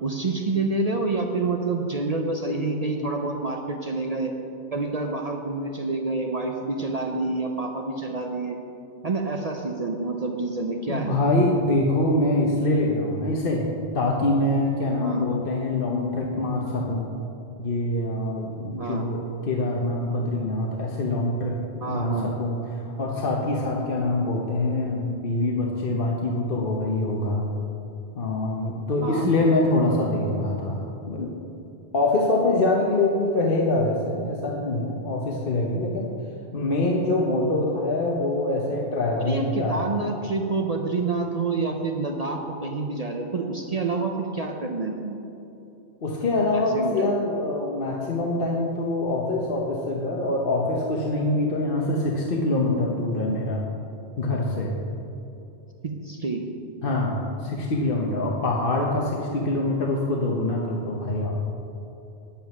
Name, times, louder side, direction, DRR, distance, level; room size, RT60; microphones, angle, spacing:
voice 1, 0.0-4.3 4.7-8.6 9.0-11.2 15.0-15.3 18.8-19.1 21.8-22.3 29.0-29.3 39.2-45.2 46.5-47.1 55.8-56.5, right 3 dB, 40° right, 2 dB, 0.7 m, -28 dB
voice 2, 10.9-13.7 13.9-17.1 17.6-27.5 28.1-31.4 31.9-36.1 36.5-39.8 46.0-53.7 54.2-54.7 56.8-61.4, left 2 dB, 55° left, -1 dB, 1.1 m, -24 dB
9.3 x 8.7 x 5.9 m, 2.9 s
omnidirectional pair, 1.1 m